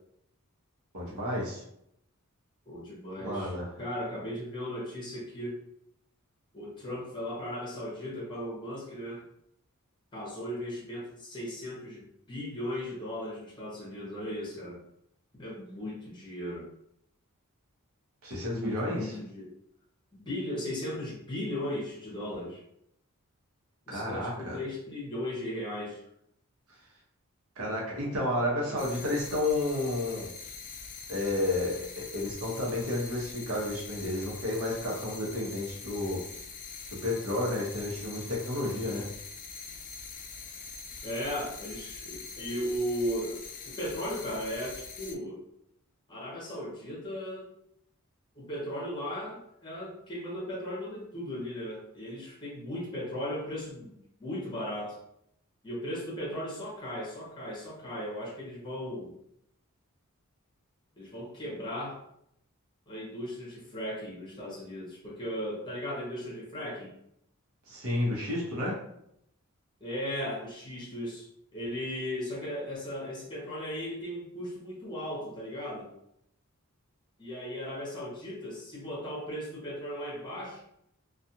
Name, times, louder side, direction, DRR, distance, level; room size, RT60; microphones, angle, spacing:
voice 1, 0.9-1.6 3.2-3.7 18.2-19.1 23.9-24.6 27.6-30.3 31.1-36.2 37.0-39.1 67.7-68.8, left 1 dB, 70° right, -4 dB, 1.0 m, -31 dB
voice 2, 2.7-5.6 6.5-9.2 10.1-14.8 15.4-16.7 18.5-19.5 20.1-22.6 23.9-26.0 28.5-28.8 41.0-43.4 43.8-45.4 46.1-47.5 48.3-55.0 55.6-59.1 61.0-62.0 62.9-66.9 69.8-71.3 71.5-75.9 77.2-80.6, equal, 20° left, -5 dB, 0.8 m, -37 dB
jump-scare, 28.8-45.1, left 5 dB, 35° left, 0.3 m, -44 dB
2.4 x 2.4 x 2.8 m, 0.75 s
head